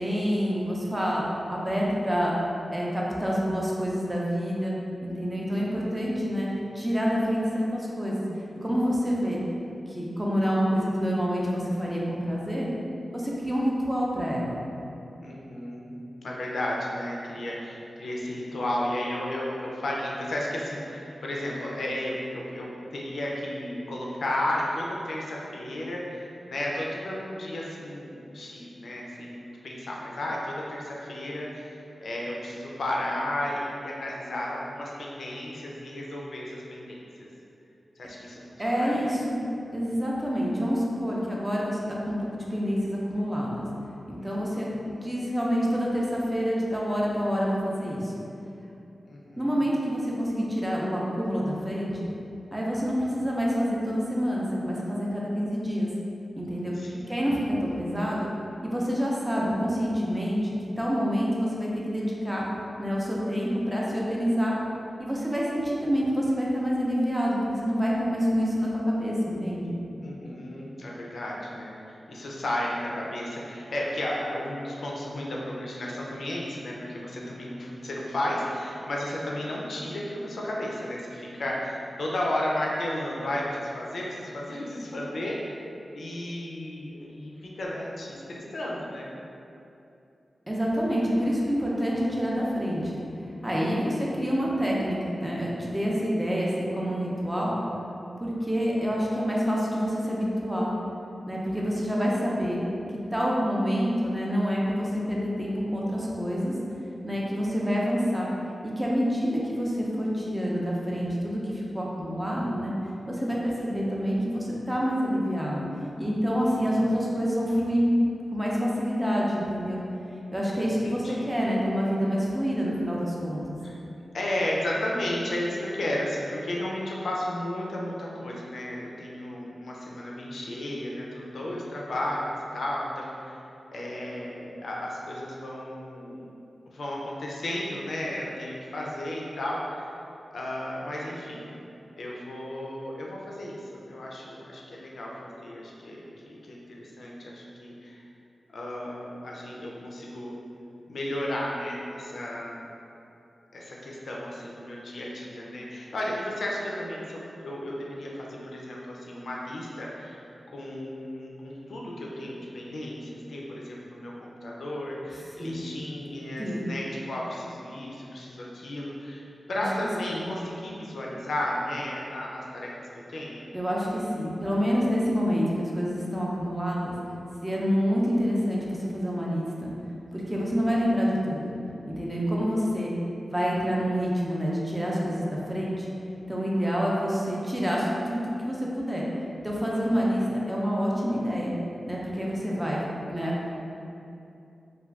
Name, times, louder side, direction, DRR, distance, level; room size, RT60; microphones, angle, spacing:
voice 1, 0.0-2.3 2.7-4.8 5.0-6.5 6.7-8.2 8.6-9.4 9.9-12.7 13.1-14.6 38.6-39.4 39.7-43.6 44.1-48.1 49.4-51.9 52.5-55.9 56.4-56.7 57.1-58.3 58.6-62.4 62.8-64.5 65.0-69.7 90.5-92.9 93.4-97.6 98.2-100.7 101.3-102.6 103.1-106.5 107.0-108.3 108.8-112.7 113.1-115.6 116.0-117.9 118.3-119.8 120.3-123.6 165.4-165.6 166.4-166.7 169.6-169.7 170.1-170.3 173.5-176.9 177.4-179.7 180.1-181.5 181.9-182.9 183.3-185.9 186.3-189.0 189.4-191.5 191.9-192.8 193.1-193.3, equal, 15° right, -4 dB, 0.5 m, -27 dB
voice 2, 5.5-6.2 15.2-15.9 16.2-26.0 26.5-31.6 32.0-37.0 38.0-38.4 38.7-39.1 44.2-44.7 49.1-49.6 56.8-57.2 70.0-85.6 85.9-89.1 98.4-98.9 101.6-102.1 107.5-107.7 109.4-109.7 113.1-113.6 116.2-116.7 120.8-121.3 123.6-123.7 124.1-132.3 132.5-133.4 133.7-136.2 136.7-139.9 140.3-141.4 142.0-143.6 143.9-147.9 148.5-150.3 150.9-152.6 153.5-160.2 160.5-173.4 189.8-190.2 192.4-192.8, left 1 dB, 75° left, -3 dB, 0.4 m, -34 dB
2.3 x 2.2 x 3.3 m, 2.7 s
wide cardioid pair, 85°, 0 cm